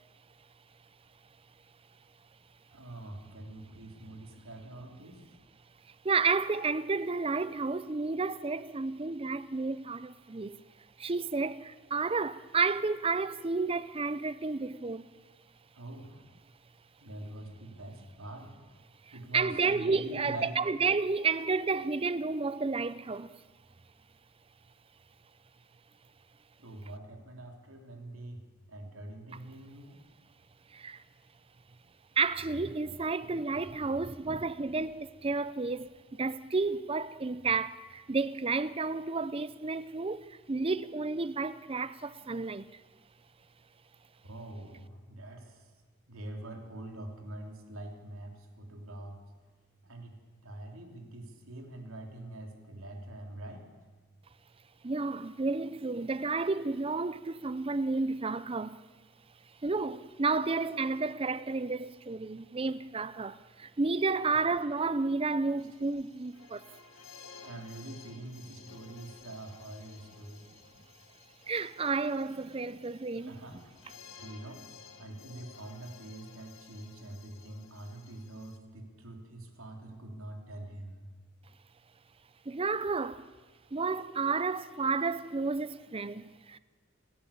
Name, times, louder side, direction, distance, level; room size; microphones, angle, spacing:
voice 1, 2.7-5.3 15.7-16.3 17.0-18.5 19.1-20.6 26.6-30.0 44.2-45.7 46.1-49.2 49.8-53.7 67.4-70.5 73.2-73.6 74.2-81.1, right 1 dB, 80° right, 3.5 m, -45 dB
voice 2, 6.0-10.6 11.0-15.0 19.3-23.4 30.7-31.0 32.2-35.9 36.2-42.8 54.8-58.8 59.6-66.6 71.5-73.4 82.5-83.2 83.7-86.6, right 4 dB, 25° right, 0.6 m, -31 dB
sound 1, 65.6-78.6, left 5 dB, 70° left, 1.9 m, -55 dB
29.5 x 11.0 x 8.6 m
head